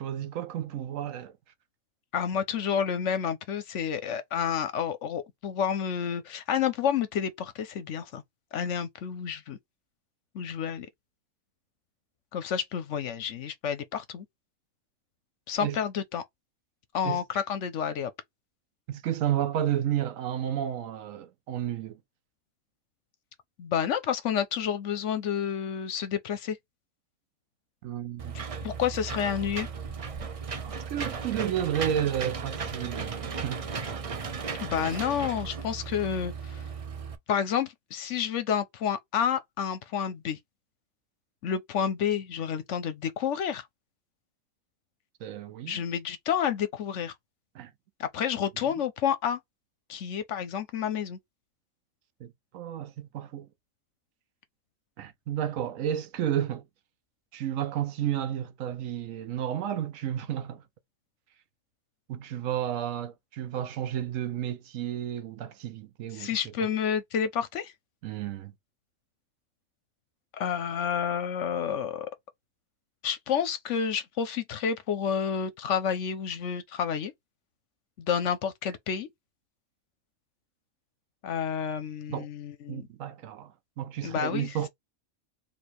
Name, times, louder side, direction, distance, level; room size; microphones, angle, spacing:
voice 1, 0.0-1.3 15.6-15.8 17.0-17.2 18.9-22.0 27.8-28.4 30.6-33.7 34.3-34.4 45.2-45.8 47.5-47.7 48.7-48.8 52.2-53.5 55.0-56.6 57.3-60.6 62.1-66.3 68.0-68.5 82.1-82.3 82.7-84.7, right 10 dB, 70° right, 1.0 m, -32 dB
voice 2, 2.1-8.2 8.5-9.6 10.3-10.9 12.3-14.3 15.5-16.2 16.9-18.1 23.6-26.6 28.6-29.7 34.6-36.6 37.3-40.4 41.4-43.7 45.7-47.1 48.0-49.4 49.9-51.2 66.1-67.7 70.3-72.1 73.0-77.1 78.0-79.1 81.2-82.9 84.0-84.7, left 8 dB, 65° left, 0.9 m, -30 dB
Engine / Mechanisms, 28.2-37.1, right 5 dB, 55° right, 0.3 m, -36 dB
3.2 x 2.7 x 4.3 m
omnidirectional pair, 1.5 m